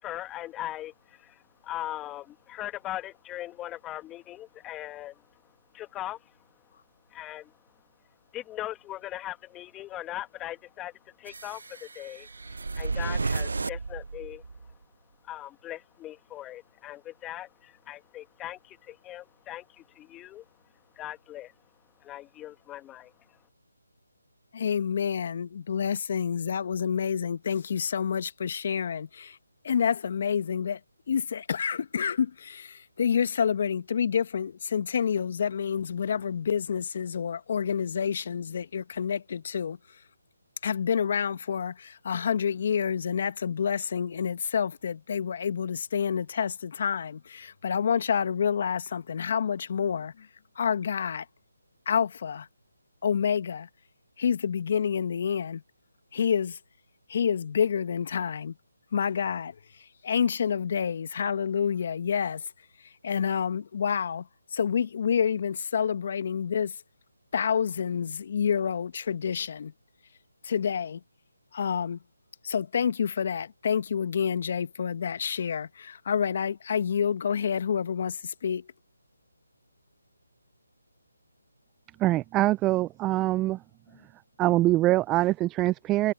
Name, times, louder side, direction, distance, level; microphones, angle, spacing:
voice 1, 0.0-6.4 7.1-7.6 8.3-14.8 15.2-20.4 20.9-21.5 22.0-23.4, left 14 dB, 15° left, 1.6 m, -40 dB
sound 1, 11.3-14.7, right 3 dB, 70° right, 0.8 m, -33 dB
voice 2, 24.5-29.4 29.6-30.8 31.1-39.8 40.6-50.3 50.5-51.3 51.8-52.5 53.0-53.7 54.2-55.6 56.1-56.6 57.1-58.5 58.9-62.5 62.8-66.8 67.3-69.7 70.4-71.0 71.5-72.0 72.4-78.7, left 7 dB, 45° left, 1.6 m, -28 dB
voice 3, 82.0-83.6 84.4-86.1, right 17 dB, 15° right, 0.4 m, -24 dB
figure-of-eight pair, 155°, 0 cm